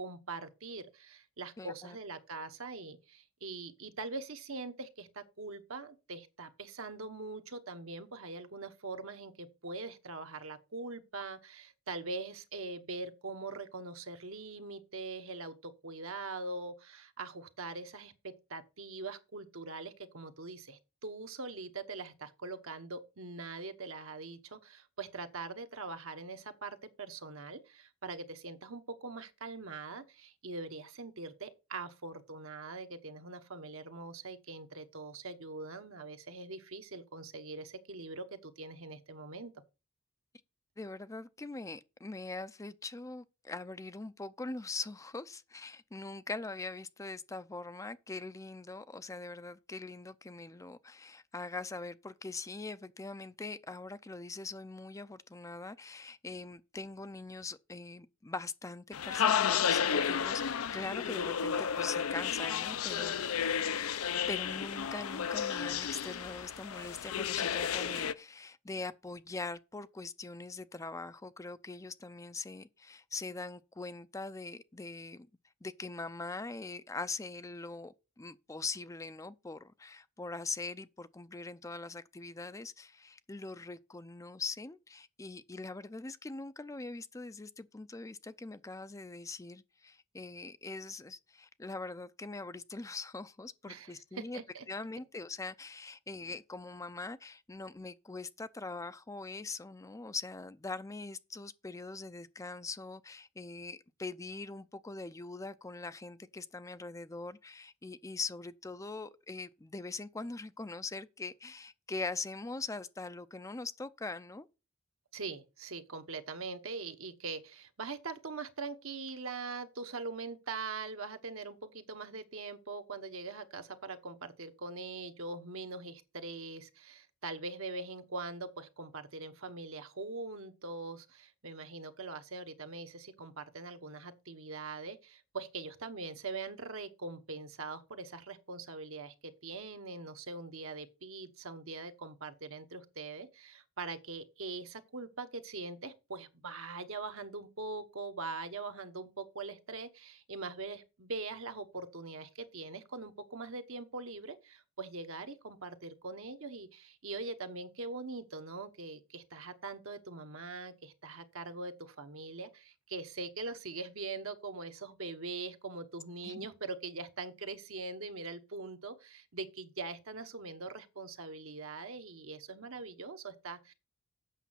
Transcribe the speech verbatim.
compartir las cosas Claro. de la casa y y y tal vez si sientes que esta culpa te está pesando mucho también, pues hay algunas formas en que puedes trabajar la culpa, tal vez, eh, ver cómo reconocer límites, el autocuidado, ajustar esas expectativas culturales que, como tú dices, tú solita te las estás colocando, nadie te las ha dicho, pues tratar de trabajar en esa parte personal para que te sientas un poco más calmada y deberías sentirte afortunada de que tienes una familia hermosa y que entre todos se ayudan. A veces es difícil conseguir ese equilibrio que tú tienes en este momento. De verdad que me, me has hecho abrir un poco los ojos. Nunca lo había visto de esta forma. Qué lindo, o sea, de verdad, qué lindo que me lo hagas saber, porque sí, efectivamente, ahora que lo dices, soy muy afortunada. Em, tengo niños eh, bastante pacientes, queridos. Claro que de repente pues se cansan, ¿no? Pero pero nunca, nunca me han externado esta molestia cuando se trata de, de apoyar por cuestiones de trabajo. Creo que ellos también se, se dan cuenta de, de, de que mamá eh, hace lo mm, posible, ¿no? Por, por hacer y por cumplir en todas las actividades. Lo reconocen y, y la verdad es que nunca lo había visto desde este punto de vista que me acabas de decir. Eh, es, la verdad que me abriste los ojos porque sí, efectivamente, o sea, eh, como mamá no me cuesta trabajo eso, ¿no? O sea, darme estos periodos de descanso, eh, pedir un poco de ayuda con la gente que está a mi alrededor y, y sobre todo eh, de vez en cuando reconocer que, que hacemos hasta lo que no nos toca, ¿no? Sí, sí, completamente. Y, y que vas a estar tú más tranquila, tu salud mental, vas a tener un poquito más de tiempo cuando llegues a casa para compartir con ellos, menos estrés, tal vez de vez en cuando pues compartir en familia juntos. Me imagino que lo hace ahorita, me dice si comparten algunas actividades, pues que ellos también se vean recompensados por esas responsabilidades que tienen, no sé, un día de pizza, un día de compartir entre ustedes para que esa culpa que sientes pues vaya bajando un poco, vaya bajando un poco el estrés y más ve- veas las oportunidades que tienes con un poco más de tiempo libre, pues llegar y compartir con ellos y, y oye, también qué bonito, ¿no? Que, que estás a tanto de tu mamá, que estás a cargo de tu familia, que sé que los sigues viendo como esos bebés, como tus niños, pero que ya están creciendo y mira el punto de que ya están asumiendo responsabilidades y eso es maravilloso, está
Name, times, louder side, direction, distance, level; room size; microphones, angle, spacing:
voice 1, 0.0-39.5 93.6-94.6 115.1-173.7, right 3 dB, 65° right, 1.2 m, -42 dB
voice 2, 1.6-2.0 40.8-63.5 64.3-75.3 75.6-94.4 94.7-114.5 166.2-166.5, left 3 dB, 15° left, 0.4 m, -42 dB
sound 1, 58.9-68.1, left 8 dB, 75° left, 0.6 m, -32 dB
8.3 x 6.2 x 5.7 m
head